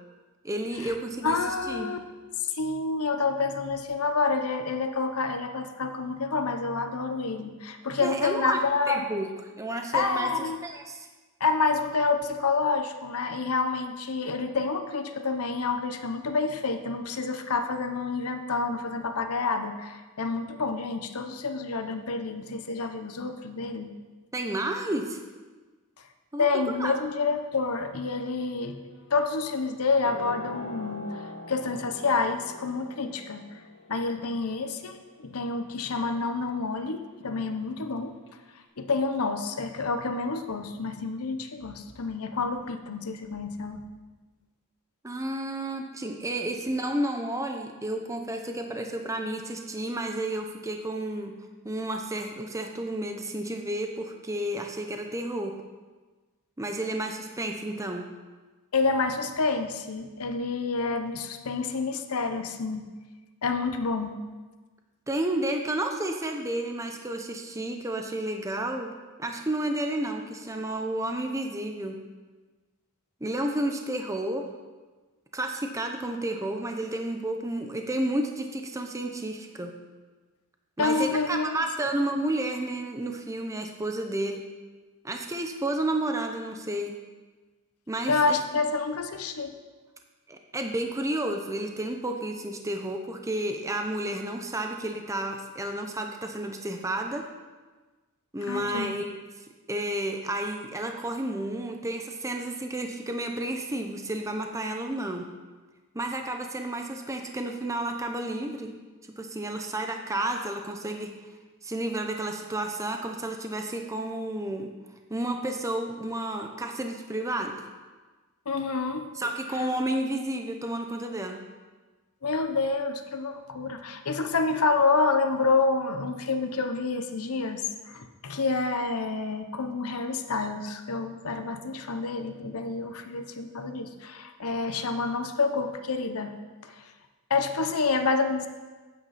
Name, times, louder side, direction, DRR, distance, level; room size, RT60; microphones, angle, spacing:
voice 1, 0.4-1.9 8.0-8.6 8.9-9.3 9.6-11.1 24.3-25.2 26.3-26.5 26.8-26.9 45.0-51.3 51.6-55.6 56.6-58.1 65.1-68.9 69.2-72.0 73.2-74.5 75.3-79.7 80.8-84.4 85.0-86.9 87.9-88.4 90.3-97.2 98.3-99.2 99.7-105.2 105.9-108.7 109.2-111.1 111.6-114.7 115.1-117.5 119.1-121.4, right 1 dB, 15° right, 3 dB, 0.8 m, -31 dB
voice 2, 1.2-2.0 2.5-9.1 9.9-10.6 11.4-23.9 26.4-28.8 29.1-33.4 33.9-38.1 38.8-43.8 58.7-62.9 63.4-64.2 80.8-81.5 88.1-89.5 98.5-98.9 118.5-119.1 122.2-136.3 136.6-136.8 137.3-138.5, left 4 dB, 85° left, 7 dB, 0.9 m, -28 dB
sound 1, 27.6-38.0 38.3-38.4, left 2 dB, 60° left, 1.8 m, -45 dB
12.5 x 9.1 x 4.2 m, 1.3 s
head